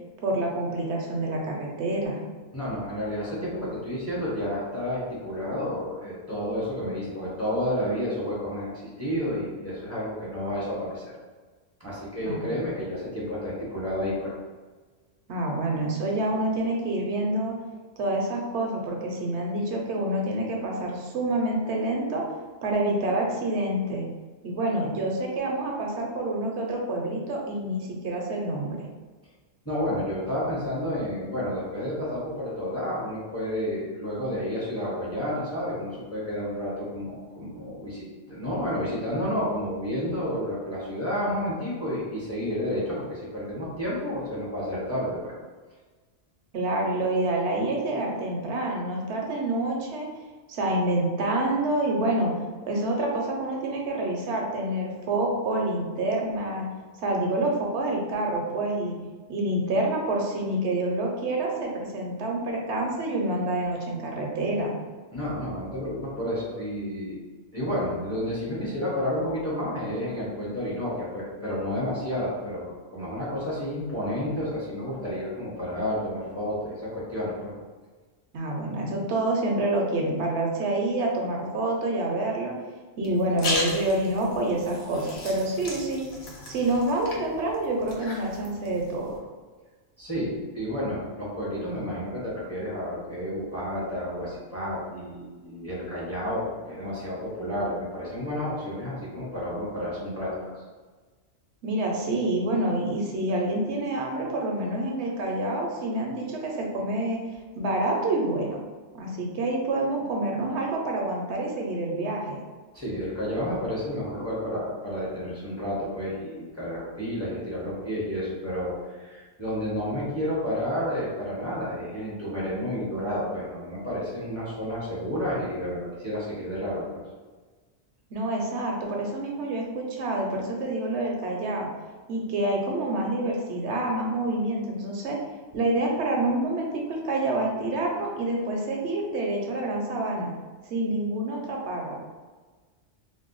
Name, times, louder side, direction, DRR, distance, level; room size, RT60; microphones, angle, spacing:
voice 1, 0.2-2.2 12.2-12.4 15.3-17.6 18.0-22.2 22.6-24.1 24.4-28.9 46.5-50.1 50.5-52.4 52.7-56.6 57.0-58.9 59.3-64.7 78.3-82.5 83.0-86.1 86.4-89.2 101.6-107.2 107.6-108.6 108.9-112.4 128.1-131.7 132.1-135.2 135.5-140.3 140.6-142.0, right 2 dB, 75° right, 0 dB, 0.8 m, -27 dB
voice 2, 2.5-8.7 9.0-11.1 11.8-14.3 29.6-45.3 65.1-67.2 67.5-77.5 90.0-100.5 112.7-126.9, equal, 15° left, -7 dB, 0.7 m, -31 dB
sound 1, 83.0-89.2, left 2 dB, 90° left, 1.0 m, -36 dB
2.6 x 2.1 x 3.7 m, 1.4 s
omnidirectional pair, 1.2 m